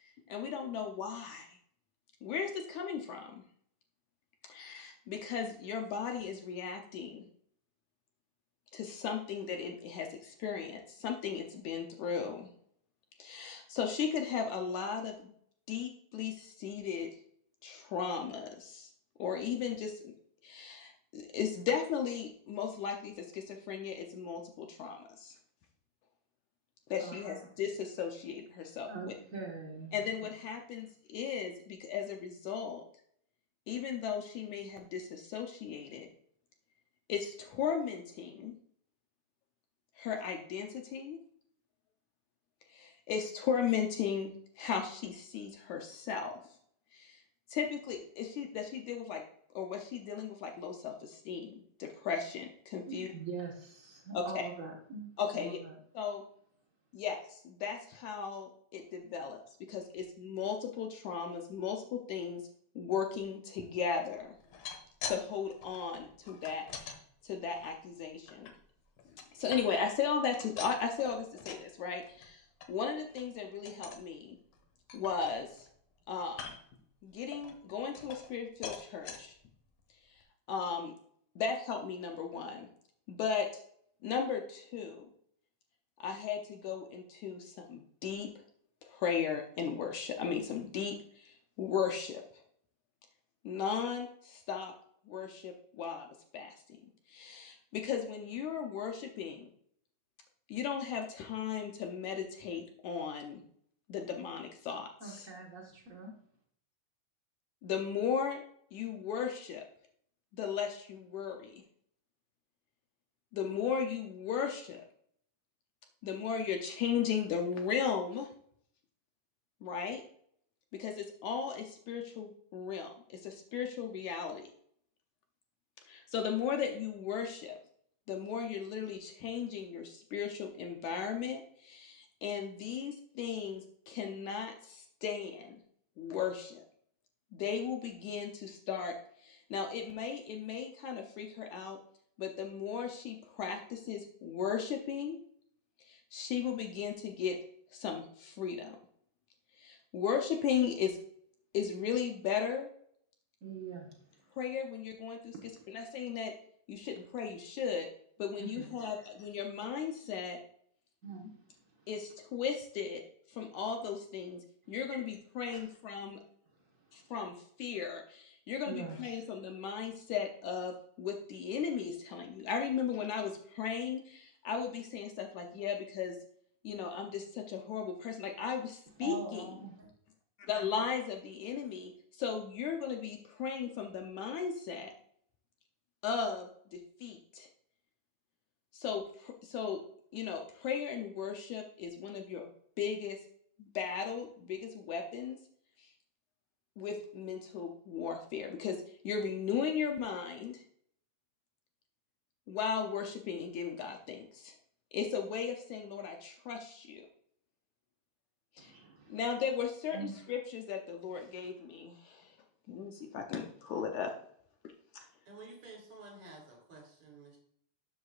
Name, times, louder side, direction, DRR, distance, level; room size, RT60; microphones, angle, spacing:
voice 1, 0.0-1.5 2.2-3.4 4.5-7.3 8.7-12.5 13.2-15.3 15.7-17.1 17.6-18.9 19.2-20.1 20.4-25.4 26.9-29.1 29.9-32.8 33.7-36.1 37.1-38.5 40.0-41.2 42.7-46.3 46.9-47.2 47.5-49.2 49.6-53.1 54.1-54.5 55.2-55.6 55.9-56.2 56.9-59.4 59.7-62.4 62.8-64.4 65.1-66.7 67.2-68.5 69.3-72.4 72.7-74.4 74.9-75.7 76.1-76.5 77.0-79.4 80.1-80.2 80.5-80.9 81.4-82.7 83.1-83.6 84.0-85.1 86.0-88.3 88.8-92.2 93.4-94.7 95.1-96.8 97.1-99.5 100.5-103.4 103.9-105.3 107.6-108.4 108.7-109.6 110.3-111.5 113.3-114.8 116.0-118.3 119.6-120.0 120.7-124.5 125.8-127.6 128.1-135.6 136.0-136.6 137.3-139.0 139.2-141.8 142.2-145.2 145.9-147.4 147.7-148.8 149.6-151.0 151.5-152.7 154.4-155.3 155.7-156.3 156.7-157.9 158.2-160.4 161.9-163.0 163.3-166.2 166.9-176.2 176.6-179.5 180.5-184.9 186.0-187.5 188.7-189.8 190.1-192.5 192.8-193.2 193.6-195.4 195.8-195.9 196.8-200.6 202.5-204.5 204.9-207.1 208.6-208.7 209.1-212.3 212.7-214.1 214.9-215.1, left 7 dB, 70° left, 4 dB, 2.0 m, -36 dB
voice 2, 27.0-27.4 28.9-29.9 52.9-55.7 105.0-106.2 153.4-153.9 155.3-155.4 158.4-158.7 161.0-161.3 161.8-161.9 164.9-165.0 165.4-165.6 168.7-169.2 179.0-179.9 208.6-209.2 209.9-210.1, right 4 dB, 80° right, -1 dB, 0.7 m, -43 dB
sound 1, 64.4-65.2 65.5-67.0 67.5-68.5 69.0-70.0 70.3-71.7 72.0-72.3 72.6-72.7 73.1-73.3 73.7-74.1 74.5-74.6 74.9-75.7 76.3-76.8 77.3-78.4 78.6-79.2 79.8-79.9 80.2-80.3, left 7 dB, 90° left, 2.8 m, -44 dB
voice 3, 215.3-217.4, right 2 dB, 45° right, 1 dB, 4.2 m, -51 dB
12.0 x 7.9 x 2.5 m, 0.64 s
omnidirectional pair, 3.9 m